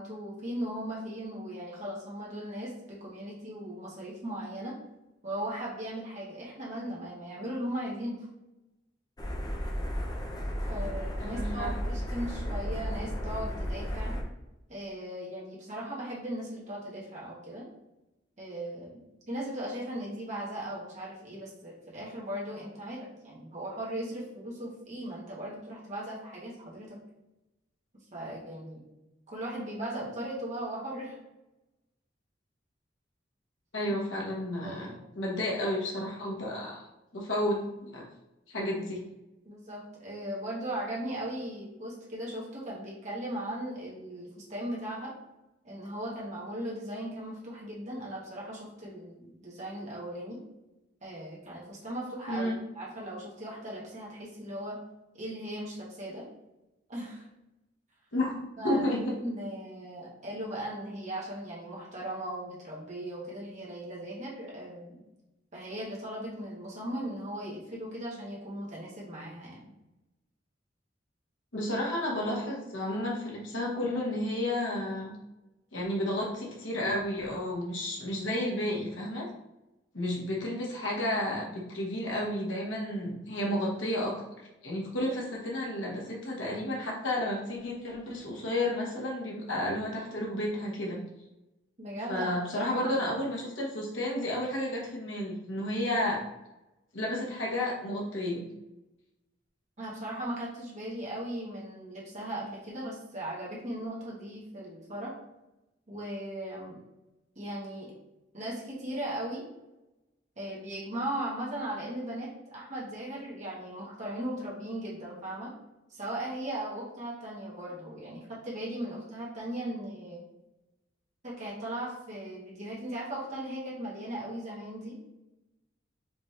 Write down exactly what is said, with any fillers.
وفي إن هما في إنه يعني خلاص هما دول ناس بكوميونتي ومصاريف معينة، وهو حب يعمل حاجة، احنا مالنا، ما ما يعملوا اللي هما عايزينه. فناس تقعد مم. تشتم شوية، ناس تقعد تدافع. آه، يعني بصراحة بحب الناس اللي بتقعد تدافع أو كده. آه، في ناس بتبقى شايفة إن دي بعزقة ومش عارف إيه، بس في الآخر برضو أنت مالك، يعني هو حر يصرف فلوسه في إيه، ما أنت برضو تروح تبعزق في حاجات حضرتك. فيعني كل واحد بيبعزق بطريقته بقى، هو حر. ايوه فعلا. آه، آه، بتضايق قوي بصراحة، وب- بفوت الحاجات دي. بالظبط. آه، برضو عجبني قوي بوست كده شفته كان بيتكلم عن الفستان بتاعها، ان هو كان معمول له ديزاين كان مفتوح جدا. انا بصراحة شفت الديزاين الاولاني، آه، كان الفستان مفتوح قوي، مم. عارفة لو شفتي واحدة لابساها هتحسي اللي هو ايه اللي هي مش لابساه ده. بعدين آه، قالوا بقى ان هي عشان يعني محترمة ومتربية وكده، اللي هي ليلى زاهر، آم، فهي اللي طلبت من المصمم ان هو يقفله كده عشان يكون متناسب معاها يعني. بصراحة أنا بلاحظ عموما في لبسها كله إن هي يعني بتغطي كتير قوي، اه مش مش زي الباقي، فاهمة؟ مش بتلبس حاجة بتريفيل قوي دايما، هي مغطية أكتر يعني في كل فساتينها اللي لبستها تقريبا. حتى لما بتيجي تلبس قصير مثلا بيبقى اللي هو تحت ركبتها كده. بجد انا فبصراحة برضو أنا أول ما شفت الفستان دي أول حاجة جت في دماغي إنه هي لبست حاجة مغطية. انا بصراحة ما خدتش بالي قوي من لبسها قبل كده، بس عجبتني النقطة دي في الفرح. ويعني ناس كتيرة قوي آه، بيجمعوا عامة على ان بنات احمد زاهر يعني محترمين ومتربيين جدا، فاهمة؟ سواء هي او اختها التانية. برضو يعني خدت بالي من اختها التانية ان كانت طالعة في فيديوهات، انت عارفة اختها اللي هي كانت مليانة قوي زمان دي؟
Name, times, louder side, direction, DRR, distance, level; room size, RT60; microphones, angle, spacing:
voice 1, 0.0-4.7 5.2-8.2 10.7-14.1 14.7-17.6 18.4-19.0 19.3-27.0 28.1-28.8 29.3-31.2 34.6-35.2 39.4-45.1 45.6-50.4 51.0-52.5 52.7-54.8 55.1-56.2 56.9-57.2 58.6-58.8 59.2-65.0 65.5-69.7 91.8-92.9 99.8-105.2 105.9-106.8 107.3-107.9 108.3-109.5 110.4-115.5 115.9-120.2 121.2-125.0, right 1 dB, 40° right, -5 dB, 1.2 m, -38 dB
sound 1, 9.2-14.2, equal, 20° left, 0.6 m, -33 dB
voice 2, 11.2-11.9 33.7-36.8 37.1-38.0 38.5-39.0 52.3-52.6 58.1-58.3 58.6-59.0 71.5-75.1 75.7-79.2 79.9-84.1 84.6-91.0 92.1-96.2 96.9-98.4, left 1 dB, 85° left, -3 dB, 1.2 m, -32 dB
5.0 x 3.1 x 3.2 m, 0.97 s
head